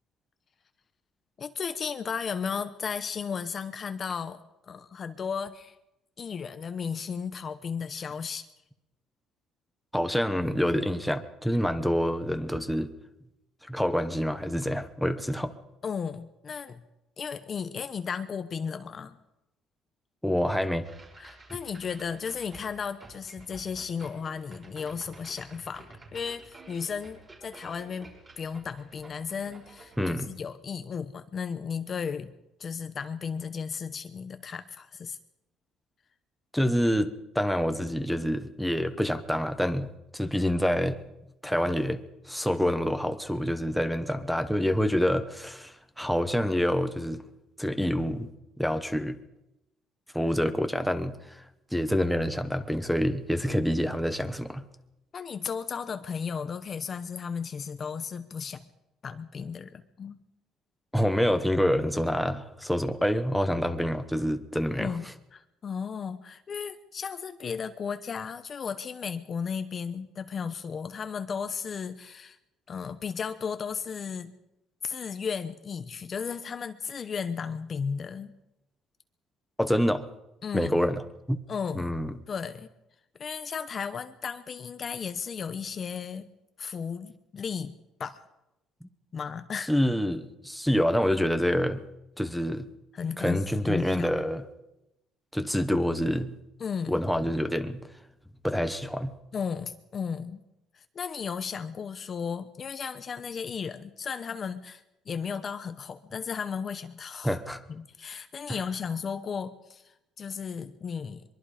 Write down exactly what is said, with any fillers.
哎，最近不知道有没有在新闻上看到，呃，很多艺人跟明星逃兵的消息。好像有点印象，就是蛮多人都是靠关系吗？还是怎样？我也不知道。嗯，那因为你，哎，你当过兵了吗？我还没。那你觉得，就是你看到就是这些新闻的话，你你有什么想法吗？因为女生在台湾那边不用当兵，男生就是嗯，有义务嘛。那你对于就是当兵这件事情，你的看法是什么？就是当然我自己就是也不想当啊，但就是毕竟在台湾也受过那么多好处，就是在这边长大，就也会觉得好像也有就是这个义务要去服务这个国家，但也真的没有人想当兵，所以也是可以理解他们在想什么了。那你周遭的朋友都可以算是他们其实都是不想当兵的人吗？我没有听过有人说他说什么，哎，我好想当兵哦，就是真的没有。嗯，哦，因为像是别的国家，就是我听美国那边的朋友说，他们都是，呃，比较多都是自愿意去，就是他们自愿当兵的。哦，真的哦，美国人嗯哦。嗯，嗯，对，因为像台湾当兵应该也是有一些福利吧？吗？是是有啊，但我就觉得这个就是很很可能军队里面无聊。的就制度或是文嗯。化，就是有点不太喜欢。嗯嗯，那你有想过说，因为像像那些艺人，虽然他们也没有到很红，但是他们会想到，嗯那你有想说过，就是你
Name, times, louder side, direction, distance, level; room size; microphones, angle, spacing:
voice 1, 1.4-4.4 4.6-5.8 6.2-8.5 15.8-16.8 17.2-19.2 21.2-28.1 28.4-32.3 32.6-35.2 55.1-58.6 59.0-60.2 64.8-65.1 65.3-72.4 72.7-74.3 74.8-78.3 80.4-80.8 81.5-81.9 82.3-82.7 83.2-86.3 86.6-88.2 89.1-89.7 92.9-94.2 96.6-97.0 99.3-100.4 100.7-107.4 107.7-111.2, left 6 dB, 30° left, 0.9 m, -35 dB
voice 2, 9.9-12.9 13.7-15.5 20.2-20.9 30.0-30.3 36.5-41.0 41.4-42.0 42.3-47.2 47.6-48.3 48.6-49.2 50.1-51.4 51.7-54.6 60.9-64.9 79.6-80.1 80.5-81.0 81.3-81.4 81.7-82.1 89.7-91.8 92.2-92.7 93.2-94.4 95.3-96.3 96.9-97.8 98.4-99.1 107.2-107.6 108.5-108.6, equal, ahead, 1.1 m, -27 dB
sound 1, 20.8-30.1, right 2 dB, 20° right, 5.8 m, -51 dB
23.5 x 23.0 x 5.0 m
cardioid pair, 165°, 0 cm